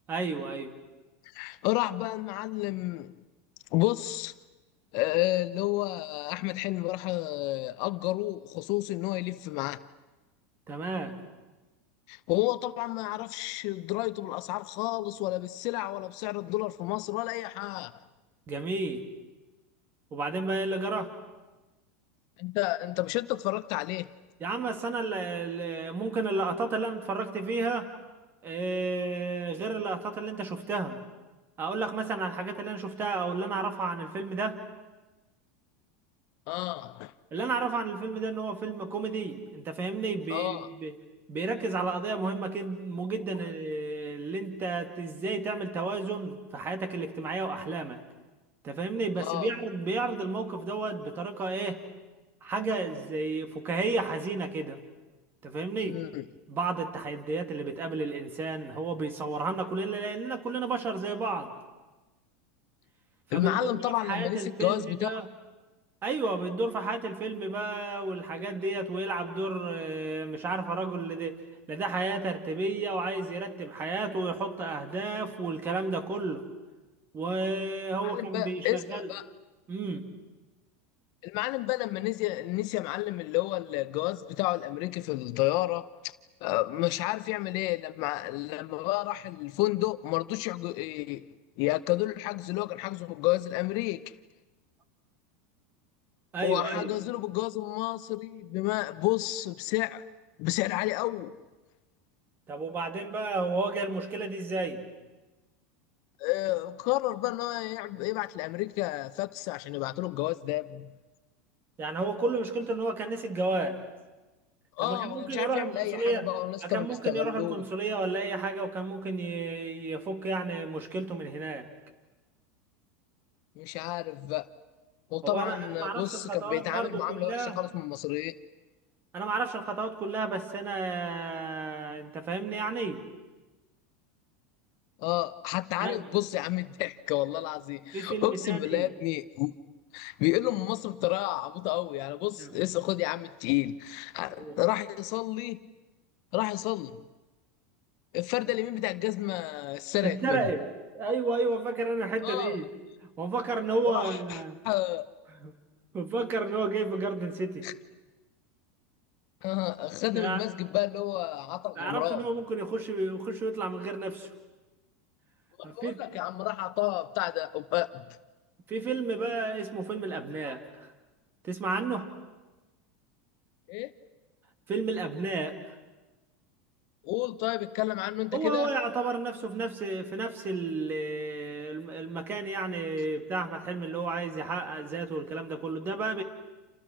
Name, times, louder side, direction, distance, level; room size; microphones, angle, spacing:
voice 1, 0.1-0.8 10.7-11.2 18.5-19.1 20.1-21.2 24.4-27.9 28.4-31.0 31.6-34.7 37.3-40.9 41.3-48.0 48.6-51.8 52.4-54.8 55.4-56.0 56.5-61.5 63.3-65.3 66.0-71.4 71.7-76.5 77.1-79.1 79.7-80.1 96.3-96.9 102.5-104.8 111.8-113.8 114.8-116.3 116.6-121.7 125.2-127.6 129.1-133.1 135.8-136.0 137.9-138.9 142.4-142.6 144.4-144.6 150.0-150.7 150.9-152.7 153.2-154.6 155.4-155.5 155.9-157.7 160.1-160.4 161.8-164.3 165.6-166.0 168.7-170.9 171.4-172.1 174.7-175.6 178.3-186.2, right 3 dB, 30° right, 2.6 m, -32 dB
voice 2, 1.3-3.1 3.7-4.3 4.9-9.8 12.1-17.9 22.4-24.1 36.5-37.1 40.3-40.7 49.2-49.5 55.9-56.2 63.3-65.2 78.0-79.3 81.2-86.1 86.4-91.3 91.6-94.1 96.4-100.0 100.4-101.4 106.2-110.9 114.8-117.6 123.6-124.5 125.1-128.4 135.0-139.5 139.9-145.6 146.3-147.0 148.1-150.5 152.2-152.6 153.8-155.1 157.6-157.7 159.4-162.3 165.6-168.2 173.7-173.9 177.0-178.7, left 19 dB, 55° left, 0.8 m, -31 dB
29.5 x 28.5 x 6.3 m
supercardioid pair, 130°, 8 cm